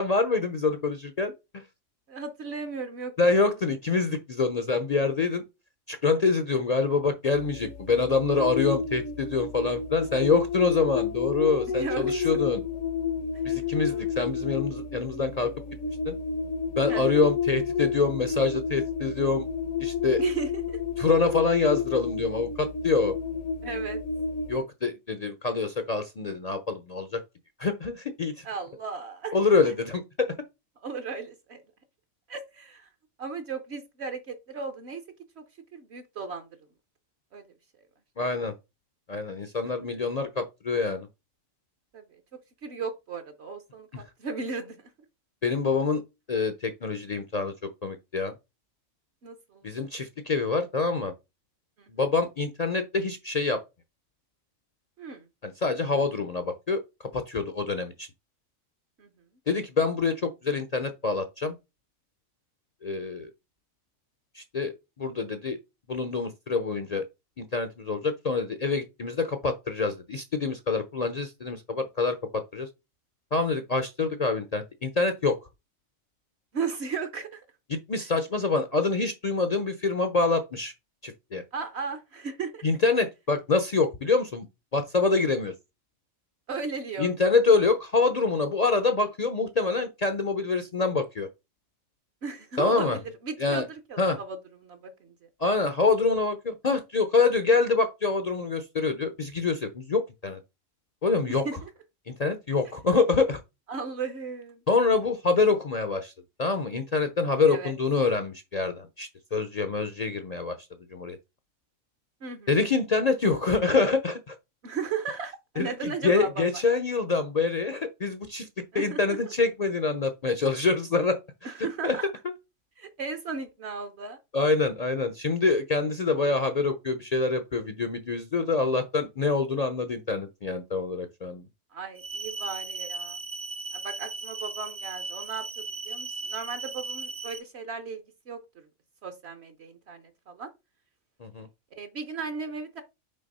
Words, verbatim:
Var mıydın biz onu konuşurken? Hatırlayamıyorum, Sen yoktum. yoktun, ikimizdik biz onunla. Sen bir yerdeydin. "Şükran teyze" diyorum, "galiba bak gelmeyecek bu. Ben adamları arıyorum, tehdit ediyorum." falan filan. Sen yoktun o zaman. Doğru, sen Yoktum. çalışıyordun. Biz ikimizdik. Sen bizim yanımız yanımızdan kalkıp gitmiştin. Ben Hı hı. arıyorum, tehdit ediyorum, mesajla tehdit ediyorum. İşte, "Turan'a falan yazdıralım." diyorum, "Avukat." diyor. Evet. "Yok." de dedim, "Kalıyorsa kalsın." dedi. "Ne yapalım, ne olacak ki?" diyor. "İyi." dedim. Allah! "Olur öyle." dedim. Olur öyle şeyler. Ama çok riskli hareketleri oldu. Neyse ki çok şükür büyük dolandırılmadı. Öyle bir şey var. Aynen, aynen. Hı İnsanlar hı. milyonlar kaptırıyor yani. Tabii. Çok şükür yok bu arada. Olsa onu kaptırabilirdi. Benim babamın, eee, teknolojiyle imtihanı çok komikti ya. Nasıldı? Bizim çiftlik evi var, tamam mı? Hı hı. Babam internette hiçbir şey yapmıyor. Hımm. Hani, sadece hava durumuna bakıyor, kapatıyordu o dönem için. Hı hı. Dedi ki, "Ben buraya çok güzel internet bağlatacağım. Eee, işte, burada" dedi, "bulunduğumuz süre boyunca internetimiz olacak. Sonra" dedi, "eve gittiğimizde kapattıracağız." dedi. "İstediğimiz kadar kullanacağız, istediğimiz kaba kadar kapattıracağız." "Tamam." dedik, açtırdık abi interneti. İnternet yok. Nasıl yok? Gitmiş saçma sapan adını hiç duymadığım bir firma bağlatmış çiftliğe. A, a! İnternet bak nasıl yok biliyor musun? WhatsApp'a da giremiyorsun. Öyleli yok. İnternet öyle yok. Hava durumuna bu arada bakıyor. Muhtemelen kendi mobil verisinden bakıyor. Tamam mı? Olabilir. Yani Bitmiyordur ki o da Hah, hava durumuna bakınca. aynen hava durumuna bakıyor. "Hah" diyor, "Kaya" diyor, "geldi bak" diyor, "hava durumunu gösteriyor." diyor. Biz giriyoruz hepimiz. Yok internet. Oğlum yok. İnternet yok. Allah'ım. Sonra bu haber okumaya başladı, tamam mı? İnternetten haber Evet. okunduğunu öğrenmiş bir yerden. İşte Sözcü'ye mözcüye girmeye başladı Cumhuriyet. Hı hı. Dedi ki, "İnternet yok." Dedi Neden ki, "Ge acaba baba? geçen yıldan beri biz bu çiftlikte internetin çekmediğini anlatmaya çalışıyoruz sana." En son ikna oldu, ha? Aynen, aynen. Şimdi kendisi de bayağı haber okuyor, bir şeyler yapıyor, video video izliyor da Allah'tan ne olduğunu anladı internetin yani tam olarak şu anda. Ay, iyi bari ya. Ay, bak aklıma babam geldi. O ne yapıyordu biliyor musun? Normalde babamın böyle şeylerle ilgisi yoktur. Sosyal medya, internet falan. Hı hı. Eee, bir gün annem evi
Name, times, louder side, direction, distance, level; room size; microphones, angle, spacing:
voice 1, 0.0-1.3 3.2-5.4 5.9-12.6 13.4-15.5 16.1-16.2 16.8-19.5 19.8-20.2 21.0-23.1 24.5-27.2 27.6-28.4 29.3-30.3 38.2-38.5 39.1-41.1 43.9-44.0 45.4-46.0 46.3-47.5 47.8-48.3 49.6-51.1 51.9-53.6 55.4-56.8 57.1-58.1 59.5-61.5 62.8-63.3 64.3-64.7 65.0-65.6 65.9-67.0 67.4-72.7 73.3-75.4 77.7-80.7 81.0-81.4 82.6-84.5 84.7-85.5 87.0-91.3 92.6-93.0 93.4-93.7 94.0-94.2 95.4-100.4 101.0-101.4 102.1-103.4 104.7-106.1 106.4-110.5 110.9-111.2 112.5-114.3 115.6-118.5 118.7-121.5 121.8-122.0 124.3-131.4 141.2-141.5, left 4 dB, 55° left, 0.4 m, -26 dB
voice 2, 2.1-3.1 11.8-12.1 13.9-14.1 16.9-17.2 20.2-20.8 23.6-24.0 28.4-29.6 30.8-31.6 32.3-32.9 33.2-35.0 35.4-35.5 35.7-36.5 37.3-37.4 41.9-42.0 42.6-44.9 49.2-49.6 51.8-51.9 55.0-55.3 59.0-59.1 76.5-77.4 81.5-82.6 86.5-87.1 92.2-94.4 94.6-95.1 101.3-101.7 103.7-104.6 107.5-107.7 112.2-112.5 114.6-116.6 118.7-119.2 121.4-122.1 122.8-124.2 131.7-133.2 133.7-138.7 139.0-140.5 141.7-142.8, right 5 dB, 60° right, 1.0 m, -36 dB
sound 1, 7.3-24.6, left 6 dB, 80° left, 1.1 m, -30 dB
sound 2, 132.0-137.4, right 4 dB, 30° right, 0.6 m, -36 dB
5.5 x 3.4 x 5.3 m
omnidirectional pair, 1.4 m